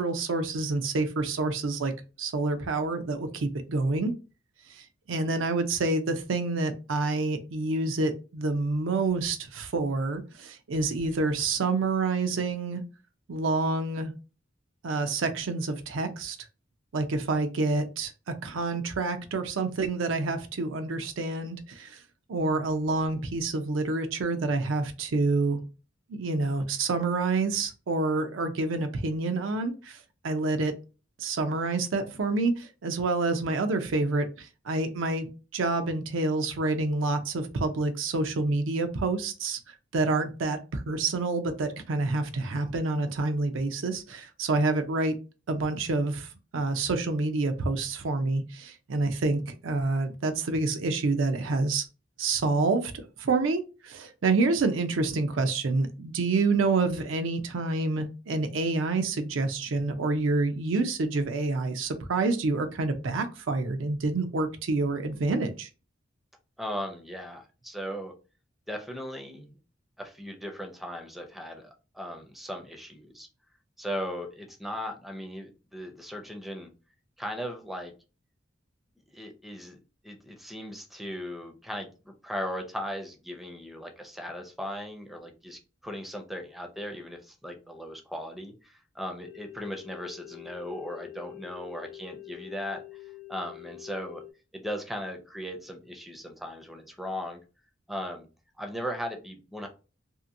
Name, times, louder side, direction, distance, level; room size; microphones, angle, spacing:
voice 1, 0.0-1.9 2.2-4.1 4.7-12.8 13.3-14.1 14.8-16.4 16.9-18.1 18.4-22.0 22.3-25.6 26.1-30.7 31.2-39.6 39.9-45.2 45.5-51.9 52.2-65.7, right 3 dB, 90° right, 0.5 m, -28 dB
voice 2, 66.6-68.1 68.7-69.6 70.0-73.3 73.8-76.7 77.2-77.9 79.1-79.8 80.0-94.2 94.5-97.4 97.9-98.3 98.6-99.7, equal, ahead, 0.4 m, -38 dB
sound 1, 89.2-94.3, left 19 dB, 65° left, 0.5 m, -46 dB
2.7 x 2.5 x 2.5 m
head